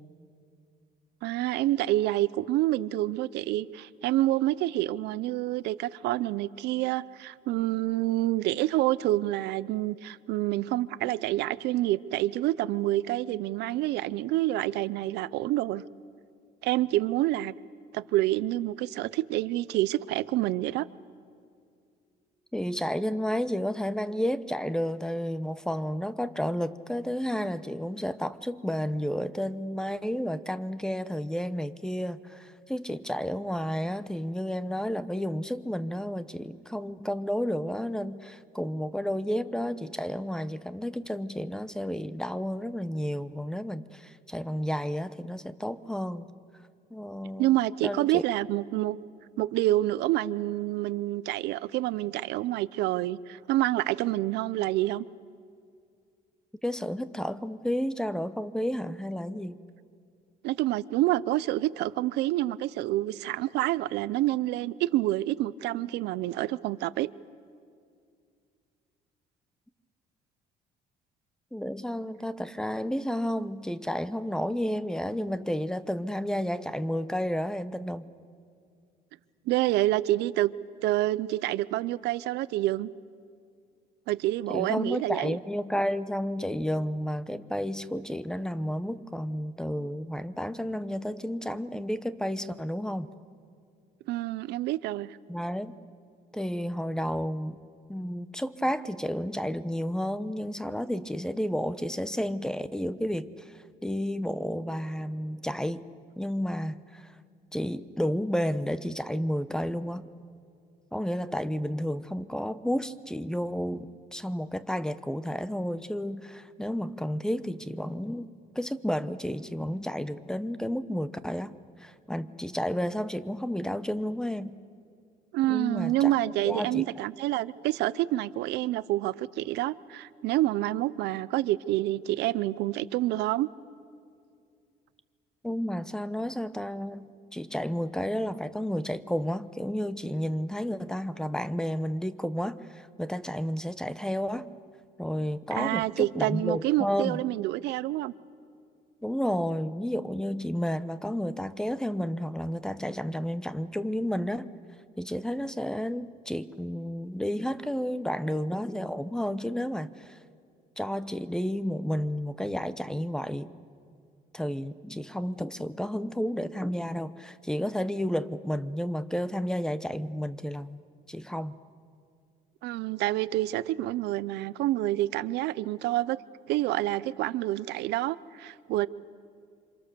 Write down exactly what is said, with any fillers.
À, em chạy giày cũng bình thường thôi chị. Em mua mấy cái hiệu mà như Decathlon này, này kia, ừm, rẻ thôi. Thường là ừm, mình không phải là chạy giải chuyên nghiệp, chạy chứ tầm mười cây thì mình mang cái giải những cái loại giày này là ổn rồi. Em chỉ muốn là tập luyện như một cái sở thích để duy trì sức khỏe của mình vậy đó. Thì chạy trên máy chị có thể mang dép chạy được, tại vì một phần nó có trợ lực, cái thứ hai là chị cũng sẽ tập sức bền dựa trên máy và canh ke thời gian này kia. Chứ chị chạy ở ngoài á, thì như em nói là phải dùng sức mình đó, và chị không cân đối được á, nên cùng một cái đôi dép đó chị chạy ở ngoài chị cảm thấy cái chân chị nó sẽ bị đau hơn rất là nhiều, còn nếu mình chạy bằng giày á thì nó sẽ tốt hơn. ờ, Nhưng mà chị có Nên chị biết là một một một điều nữa mà mình chạy ở khi mà mình chạy ở ngoài trời nó mang lại cho mình không là gì không? cái sự hít thở không khí, trao đổi không khí hả, hay là cái gì? Nói chung là đúng là có sự hít thở không khí, nhưng mà cái sự sảng khoái gọi là nó nhân lên ít mười ít một trăm khi mà mình ở trong phòng tập ấy. Để sao người ta, thật ra em biết sao không, chị chạy không nổi như em vậy á, nhưng mà chị đã từng tham gia giải chạy mười cây rồi đó, em tin không? Ghê vậy. Là chị đi từ, từ chị chạy được bao nhiêu cây sau đó chị dừng? Rồi chị đi Chị bộ, em không nghĩ có là chạy vậy. bao nhiêu cây xong chị dừng, mà cái pace của chị nó nằm ở mức còn từ khoảng tám chấm năm cho tới chín chấm, em biết cái pace mà đúng không? Ừ, em biết rồi. Đấy, thì hồi đầu ừm, xuất phát thì chị vẫn chạy được nhiều hơn, nhưng sau đó thì chị sẽ đi bộ, chị sẽ xen kẽ giữa cái việc đi bộ và chạy, nhưng mà chị đủ bền để chị chạy mười cây luôn á. Có nghĩa là tại vì bình thường không có push chị vô xong một cái target cụ thể thôi, chứ nếu mà cần thiết thì chị vẫn, cái sức bền của chị chị vẫn chạy được đến cái mức mười cây á, mà chị chạy về xong chị cũng không bị đau chân luôn á em. Ừ, Nhưng mà nhưng chắc mà vậy thì do em chị, sẽ cảm thấy là cái sở thích này của em là phù hợp với chị đó. Nếu mà mai mốt mà có dịp gì thì chị em mình cùng chạy chung được không? nhưng mà sao nói sao ta, chị chạy mười cây đó là phải có người chạy cùng á, kiểu như chị nhìn thấy người ta hoặc là bạn bè mình đi cùng á, người ta chạy mình sẽ chạy theo á, rồi có một À, chút chị động cần một lực cái mục tiêu để hơn. mình đuổi theo đúng không? Đúng rồi, ví dụ như chị mệt mà có người ta kéo theo mình, hoặc là người ta chạy chậm chậm chậm chậm chung với mình đó, thì chị thấy nó sẽ, chị đi hết cái đoạn đường đó sẽ ổn hơn. Chứ nếu mà cho chị đi một mình một cái giải chạy như vậy thì chị không thực sự có hứng thú để tham gia đâu. Chị có thể đi du lịch một mình, nhưng mà kêu tham gia giải chạy một mình thì là chị không. Ừ, tại vì tùy sở thích mỗi người mà có người thì cảm giác enjoy với cái gọi là cái quãng đường chạy đó, vượt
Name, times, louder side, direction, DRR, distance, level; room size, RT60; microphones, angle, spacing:
voice 1, 1.2-15.8 16.6-17.5 17.9-20.8 47.4-49.0 49.4-55.0 60.4-67.1 79.5-80.5 80.8-82.9 84.1-85.4 94.1-95.2 125.3-133.5 145.5-148.1 172.6-176.2 176.5-178.9, right 15 dB, 85° right, 18 dB, 0.6 m, -27 dB
voice 2, 22.5-46.2 46.9-47.5 47.8-48.2 56.6-59.6 71.5-78.1 84.5-93.1 95.3-95.8 96.3-97.6 97.9-103.3 103.8-105.9 106.2-107.1 107.5-110.1 110.9-118.3 118.5-124.6 125.5-126.1 126.4-126.9 135.4-144.5 145.0-147.2 149.0-154.5 155.0-160.2 160.8-163.5 164.3-170.8 171.1-171.6, equal, 5° left, 14 dB, 0.9 m, -31 dB
27.5 x 26.0 x 6.9 m, 2.3 s
cardioid pair, 110°, 17 cm